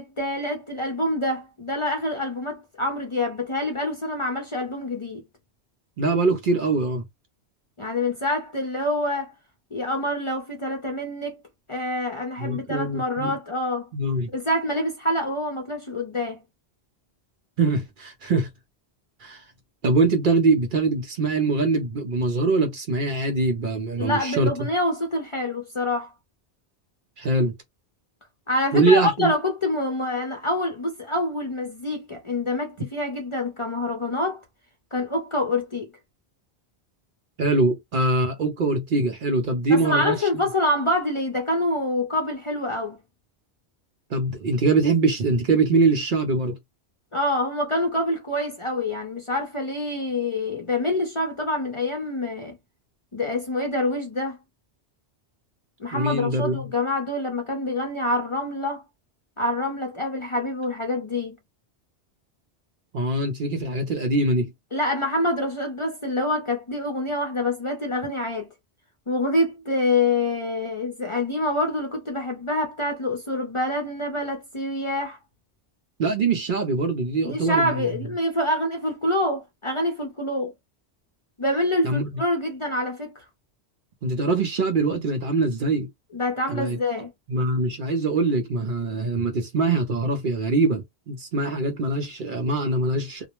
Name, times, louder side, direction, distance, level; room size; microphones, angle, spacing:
voice 1, 0.0-5.2 7.8-9.3 9.7-11.4 11.7-13.9 14.3-16.4 24.0-26.1 28.5-34.4 34.9-35.9 39.7-43.0 47.1-52.6 53.1-54.4 55.8-58.8 59.4-61.4 64.7-68.5 69.1-75.2 77.2-80.5 81.4-83.1 86.1-87.1, left 1 dB, 35° left, 0.6 m, -26 dB
voice 2, 6.0-7.0 12.4-13.4 13.9-14.3 17.6-18.5 19.2-19.4 19.8-24.7 27.2-27.5 28.7-29.3 37.4-40.3 44.1-46.6 55.9-56.6 62.9-64.5 76.0-77.8 81.8-82.1 84.0-85.9 86.5-86.8 87.3-93.3, right 3 dB, 55° right, 0.6 m, -23 dB
2.3 x 2.0 x 2.9 m
omnidirectional pair, 1.1 m